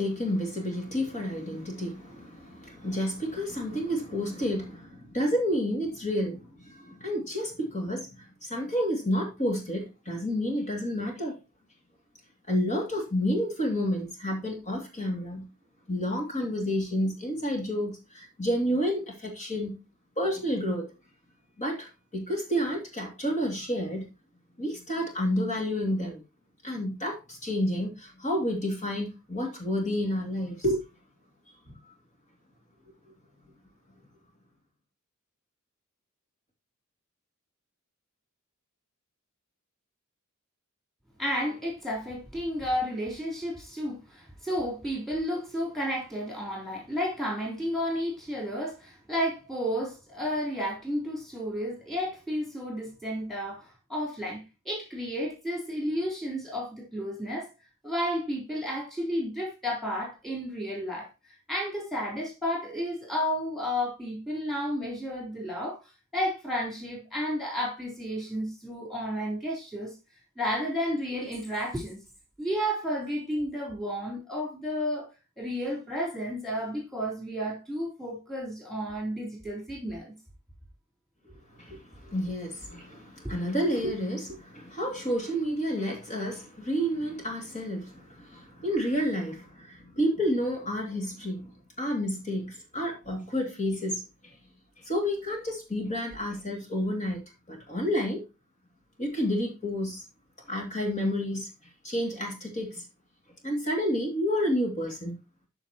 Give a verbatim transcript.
taken visibility for identity. Just because something is posted doesn't mean it's real. And just because something is not posted doesn't mean it doesn't matter. A lot of meaningful moments happen off camera. Long conversations, inside jokes, genuine affection, personal growth. But because they aren't captured or shared, we start undervaluing them. And that's changing how we define what's worthy in our lives. And it's affecting uh, relationships too. So people look so connected online, like commenting on each other's like posts, uh, reacting to stories, yet feel so distant uh, offline. It creates this illusions of the closeness while people actually drift apart in real life. And the saddest part is how uh, people now measure the love, like friendship and appreciations through online gestures rather than real interactions. We are forgetting the warmth of the real presence uh, because we are too focused on digital signals. Yes. Another layer is how social media lets us reinvent ourselves. In real life, people know our history, our mistakes, our awkward faces. So we can't just rebrand ourselves overnight. But online, you can delete posts, archive memories, change aesthetics, and suddenly you are a new person.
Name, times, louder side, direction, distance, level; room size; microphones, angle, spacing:
voice 1, 0.0-11.4 12.5-15.4 15.9-19.8 20.2-20.9 21.6-24.1 24.6-26.2 26.6-30.8 31.7-31.8 81.6-91.5 91.8-94.0 94.9-97.2 97.5-98.2 99.0-100.0 100.5-101.5 101.8-102.8 103.4-105.2, equal, 35° left, 2.5 m, -30 dB
voice 2, 41.2-57.5 57.8-65.8 66.1-70.0 70.4-72.0 72.4-75.1 75.4-80.1 83.2-83.3, equal, ahead, 3.7 m, -32 dB
13.5 x 5.2 x 3.0 m
head